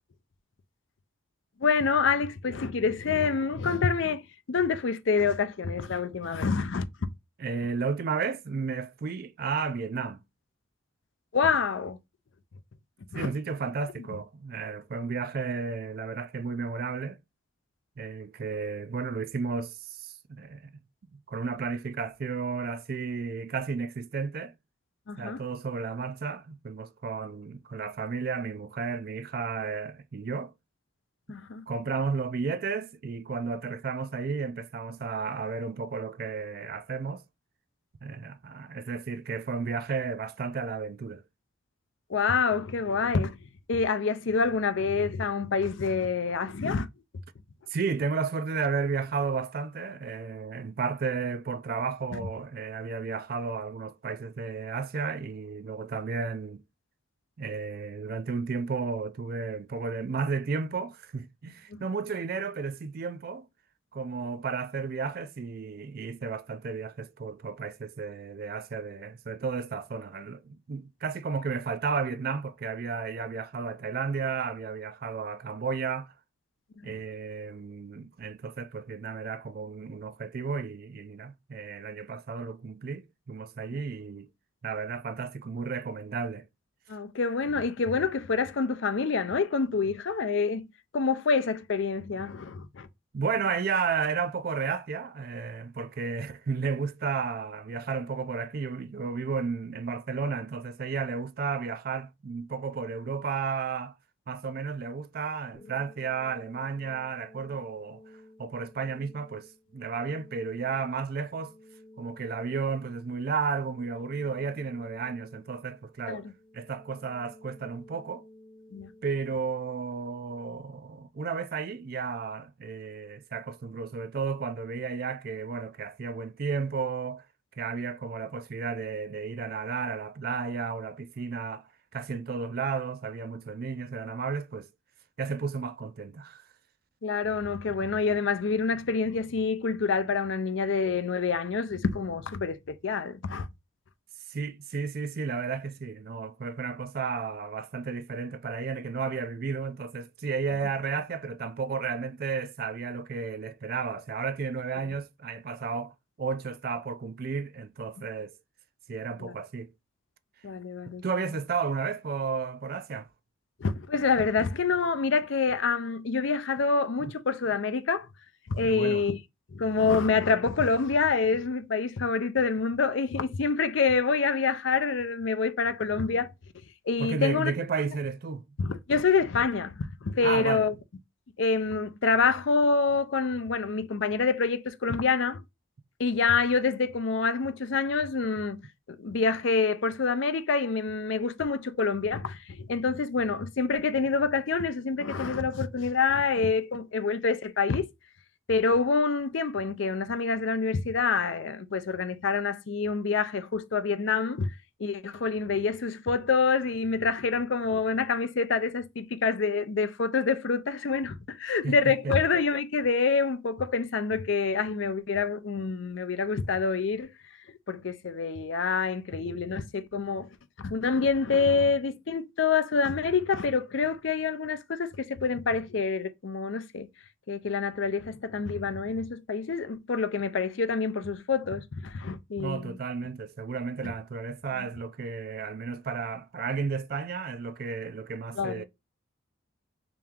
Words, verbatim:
Bueno, Alex, pues si quieres em, contarme dónde fuiste de vacaciones la última vez. Eh, la última vez me fui a Vietnam. ¡Wow! Sí, un sitio fantástico. Eh, fue un viaje, la verdad es que muy memorable, eh, que, bueno, lo hicimos eh, con una planificación así casi inexistente, o sea, Ajá. todo sobre la marcha. Fuimos con, con la familia, mi mujer, mi hija, eh, y yo. Ajá. Compramos los billetes y cuando aterrizamos ahí empezamos a, a ver un poco lo que hacemos. Eh, es decir, que fue un viaje bastante a la aventura. ¡Wow! ¡Qué guay! Eh, ¿habías ido alguna vez a un país de Asia? Sí, tengo la suerte de haber viajado bastante. Eh, en parte por trabajo eh, había viajado a algunos países de Asia y luego también eh, durante un tiempo tuve un poco de, más de tiempo, no mucho dinero, pero sí tiempo como para hacer viajes y, y hice bastante viajes por, por países de, de Asia, de, sobre todo de esta zona. Casi como que me faltaba Vietnam porque había ya viajado a Tailandia, había viajado a Camboya. Eh, entonces, pues Vietnam era como un, un objetivo y, y mira, eh, el año pasado lo cumplí, fuimos allí y la verdad, fantástico, muy recomendable. Ah, ¡qué bueno! Y qué bueno que fueras con tu familia, ¿no? Y con tu hija. eh, ¿Cómo fue esa experiencia? Bueno, ella era un poco reacia eh, porque le gusta viajar un poco por aquí. Yo, yo vivo en, en Barcelona, entonces a ella le gusta viajar un poco por Europa, más o menos le gusta, en Francia, Alemania, ¿de acuerdo? O, o por España misma, pues le va bien, pero ya más lejos, como que el avión pues es muy largo, muy aburrido. Ella tiene nueve años, entonces pues claro, Claro. estas cosas cuestan un poco. Ya. Pero una vez ahí ya eh, se acostumbró, sobre todo cuando veía ya que, bueno, que hacía buen tiempo, que había como la posibilidad de, de ir a nadar a la playa o a la piscina casi en todos lados, había muchos niños, eran amables, pues ya se puso más contenta. Claro, no, qué bueno. Y además vivir una experiencia así cultural para una niña de nueve años es como súper especial. Sí, sí, sí, sí, la verdad que sí, no, fue, fue una cosa bastante diferente para ella, que no había vivido, entonces sí, ella era reacia, pero tampoco realmente sabía lo que le esperaba, o sea, ahora tiene nueve años, año pasado ocho estaba por cumplir, entonces sí, era un poco Ya. así. Vale, vale. ¿Tú habías estado alguna vez por, por Asia? Pues la verdad es que no, mira que am, yo he viajado mucho por Sudamérica, Qué bueno. eh, como me atrapó Colombia, es mi país favorito del mundo y siempre que voy a viajar me voy para Colombia. Porque Y de, tengo una, ¿de qué país eres tú? yo soy de España, Ah, vale. pero em, trabajo con, bueno, mi compañera de proyecto es colombiana y ya yo desde como hace muchos años mm, viajé por Sudamérica y me, me gustó mucho Colombia. Entonces, bueno, siempre que he tenido vacaciones o siempre que he tenido la oportunidad he, he vuelto a ese país. Pero hubo un tiempo en que unas amigas de la universidad eh, pues organizaron así un viaje justo a Vietnam y, jolín, veía sus fotos y me trajeron como una camiseta de esas típicas de, de fotos de frutas, bueno, de recuerdo. Yo me quedé un poco pensando que, ay, me hubiera, mm, me hubiera gustado ir porque se veía increíble, no sé, como un ambiente distinto a Sudamérica, pero creo que hay algunas cosas que se pueden parecer, como, no sé, que, que la naturaleza está tan viva, ¿no? En esos países, por lo que me pareció también por sus fotos. No, Y, totalmente. Seguramente la naturaleza es lo que, al menos para, para alguien de España, es lo que, lo que más... eh, claro,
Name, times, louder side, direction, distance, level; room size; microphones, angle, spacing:
voice 1, 1.6-6.9 11.3-12.0 13.1-13.3 25.1-25.4 31.3-31.6 42.1-43.4 43.7-46.9 52.1-52.2 61.7-61.8 76.8-76.9 86.9-90.7 90.9-92.9 116.1-116.3 118.7-118.9 137.0-143.5 159.2-159.3 160.4-161.0 163.6-168.1 168.5-169.2 169.5-176.3 176.9-177.5 178.6-180.7 181.4-185.4 186.0-188.7 189.0-197.9 198.5-204.5 204.8-217.1 217.7-220.3 220.6-226.9 227.3-232.7 238.4-238.6, left 5 dB, 65° left, 0.5 m, -27 dB
voice 2, 7.4-10.2 13.1-17.2 18.0-20.8 21.1-24.5 25.2-30.5 31.7-37.2 38.0-41.2 47.7-56.6 57.4-63.5 63.9-76.1 76.8-84.3 84.6-86.5 93.1-104.0 104.3-108.0 108.4-111.5 112.0-116.2 116.5-118.2 119.0-127.3 127.6-134.7 135.2-136.5 144.3-158.3 158.9-159.7 161.0-163.1 167.0-167.1 168.7-169.0 177.0-178.5 180.2-180.7 211.6-212.2 232.4-238.6, right 5 dB, 45° right, 0.3 m, -33 dB
sound 1, 105.5-120.5, left 1 dB, 25° left, 0.6 m, -54 dB
3.4 x 3.0 x 3.6 m
head